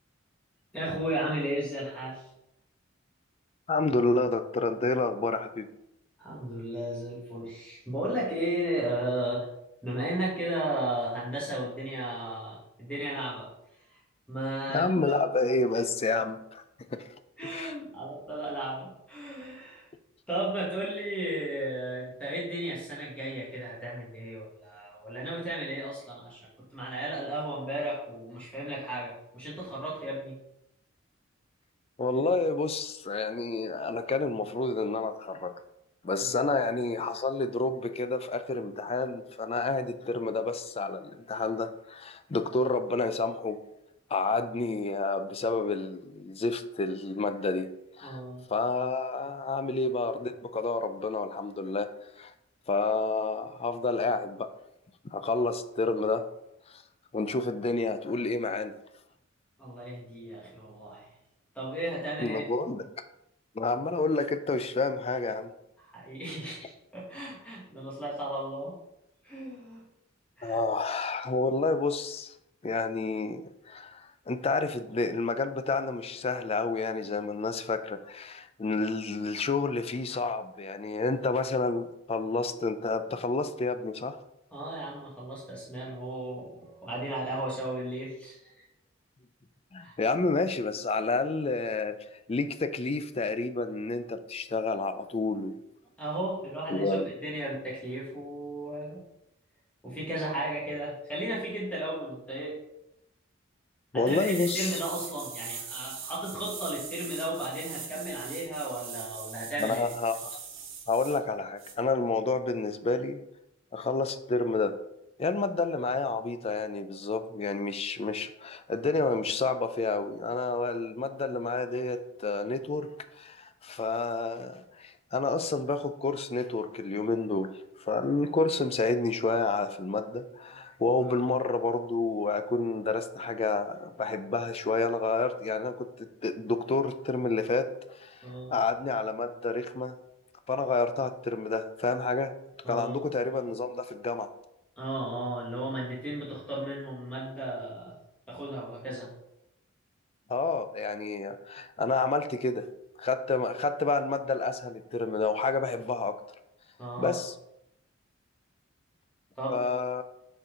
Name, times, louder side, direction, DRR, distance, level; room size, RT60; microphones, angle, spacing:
voice 1, 0.7-2.2 6.2-9.5 9.8-13.5 14.3-14.9 17.4-19.9 20.3-30.4 36.2-36.4 48.0-48.5 59.6-61.1 61.6-62.4 65.9-68.8 69.2-69.8 70.4-70.6 84.5-88.4 89.8-89.9 96.0-99.0 99.8-102.6 103.9-109.9 138.2-138.6 142.6-143.0 144.8-148.0 148.3-149.1 156.8-157.2 159.4-159.7, right 1 dB, 5° left, -6 dB, 1.7 m, -34 dB
voice 2, 3.7-5.7 14.7-16.6 16.9-17.0 17.5-17.8 32.0-35.5 36.0-43.6 44.1-47.7 48.0-48.2 48.5-51.9 52.2-52.3 52.7-54.5 55.0-56.2 56.7-56.8 57.1-58.7 62.2-62.9 63.6-65.5 70.4-72.3 72.6-84.2 89.7-92.0 92.3-95.6 96.7-97.1 103.9-104.7 109.6-110.4 110.9-113.2 113.7-114.8 115.2-122.9 123.1-127.5 127.8-138.2 138.5-139.9 140.5-142.3 142.7-144.3 150.3-152.7 153.0-156.2 157.0-157.3 159.5-160.0, left 3 dB, 30° left, 10 dB, 0.4 m, -29 dB
sound 1, 104.1-111.2 111.6-111.7, right 6 dB, 90° right, 1.1 m, -41 dB
6.7 x 4.5 x 3.8 m, 0.83 s
head